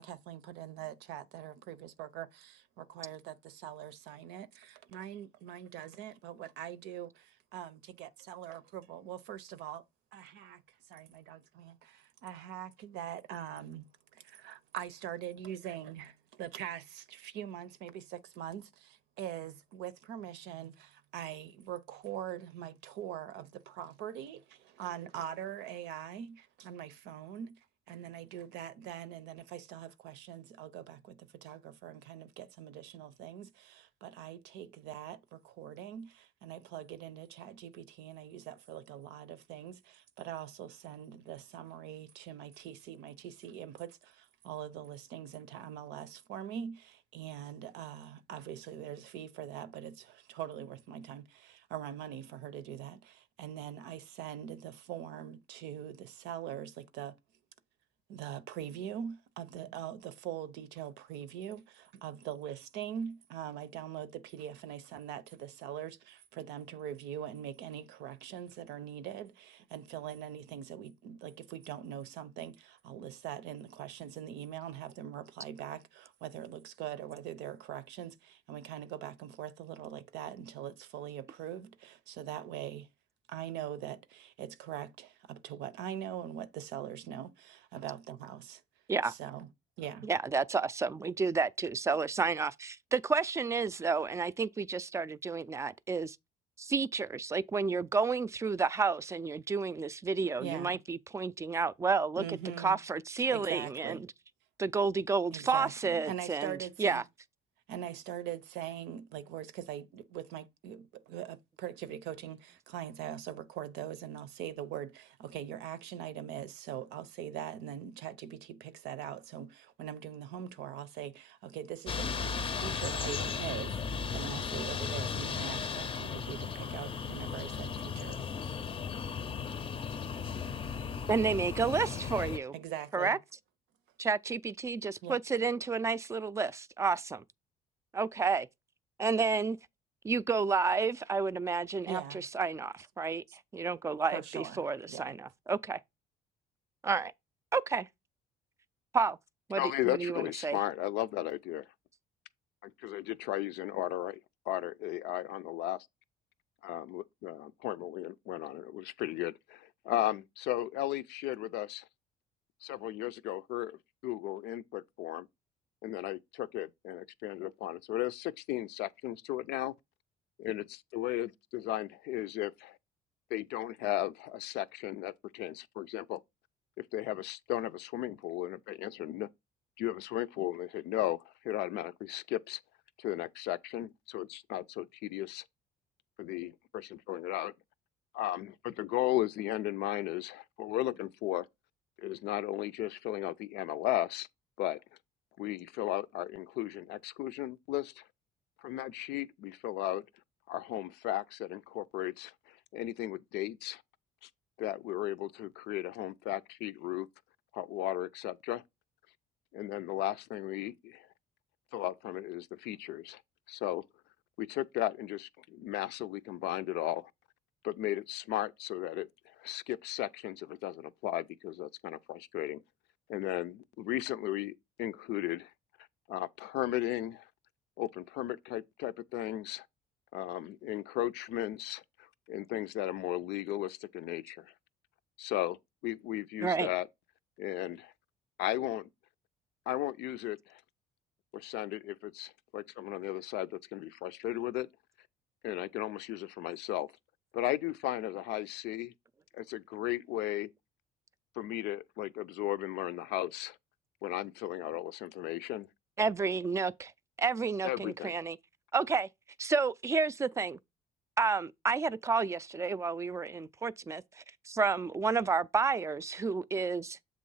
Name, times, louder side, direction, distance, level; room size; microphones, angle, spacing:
voice 1, 0.0-9.8 10.1-10.6 10.9-27.6 27.9-57.2 58.1-82.9 83.3-88.6 89.0-89.5 89.8-90.1 100.4-100.8 102.2-102.8 103.2-104.0 105.3-107.0 107.7-128.2 132.5-133.2 135.0-135.2 141.9-142.3 143.3-143.4 143.8-145.1, right 10 dB, 90° right, 0.7 m, -42 dB
voice 2, 90.0-96.2 96.6-104.0 104.6-107.0 131.1-132.5 132.9-133.2 134.0-137.2 137.9-138.5 139.0-139.6 140.0-145.8 146.8-147.1 147.5-147.9 148.9-149.2 149.5-150.6 236.4-236.7 256.0-256.9 257.2-258.4 258.7-259.1 259.4-260.6 261.2-267.0, right 4 dB, 15° right, 0.3 m, -31 dB
sound 1, 121.9-132.4, left 6 dB, 30° left, 0.5 m, -36 dB
voice 3, 149.6-151.7 152.6-154.2 154.5-155.9 156.6-161.9 162.6-165.3 165.8-169.7 170.4-172.8 173.3-176.2 176.8-179.3 179.8-182.6 183.0-185.4 186.2-187.5 188.1-191.5 192.0-194.3 194.6-194.8 195.4-198.0 198.6-200.0 200.5-203.8 204.2-204.3 204.6-207.1 207.5-208.6 209.5-211.1 211.7-213.2 213.5-213.8 214.4-217.1 217.6-219.1 219.4-222.6 223.1-225.5 226.1-227.3 227.8-229.7 230.1-234.5 235.2-236.9 237.4-237.9 238.4-238.9 239.7-240.6 241.3-244.7 245.4-246.9 247.3-248.9 249.3-250.5 251.4-253.6 254.0-255.7 257.6-258.1, left 14 dB, 85° left, 0.5 m, -35 dB
7.6 x 3.1 x 5.5 m
cardioid pair, 110°, 17 cm